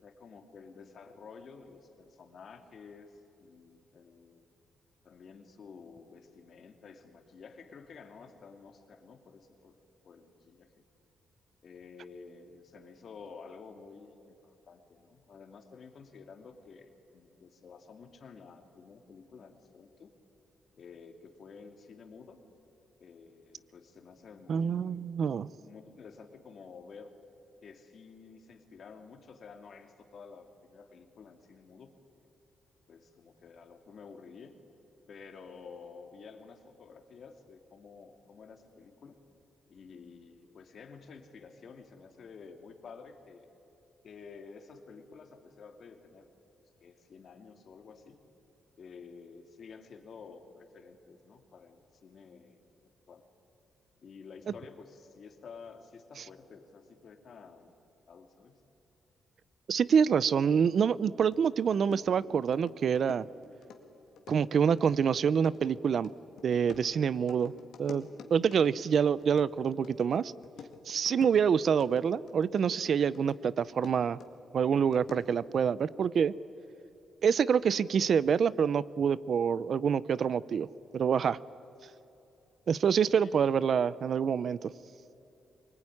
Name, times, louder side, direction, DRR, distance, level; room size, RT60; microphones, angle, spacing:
voice 1, 0.0-3.1 3.4-4.5 5.0-10.9 11.6-20.1 20.7-22.4 23.0-25.1 25.3-27.1 27.6-31.9 32.9-34.5 35.1-39.2 39.7-43.5 44.0-46.3 46.8-48.2 48.8-52.6 53.1-53.3 54.0-57.8 58.1-58.6 83.1-83.5, left 5 dB, 55° left, 6 dB, 2.4 m, -51 dB
voice 2, 24.5-25.5 59.7-63.3 64.3-66.1 66.4-67.5 67.8-70.3 70.9-74.2 74.5-76.3 77.2-80.7 80.9-81.4 82.7-84.7, right 7 dB, 55° right, 20 dB, 0.5 m, -26 dB
sound 1, 61.3-73.5 73.8-75.5, left 7 dB, 80° left, 2.1 m, -50 dB
24.0 x 19.5 x 9.8 m, 2.9 s
cardioid pair, 120°, 0 cm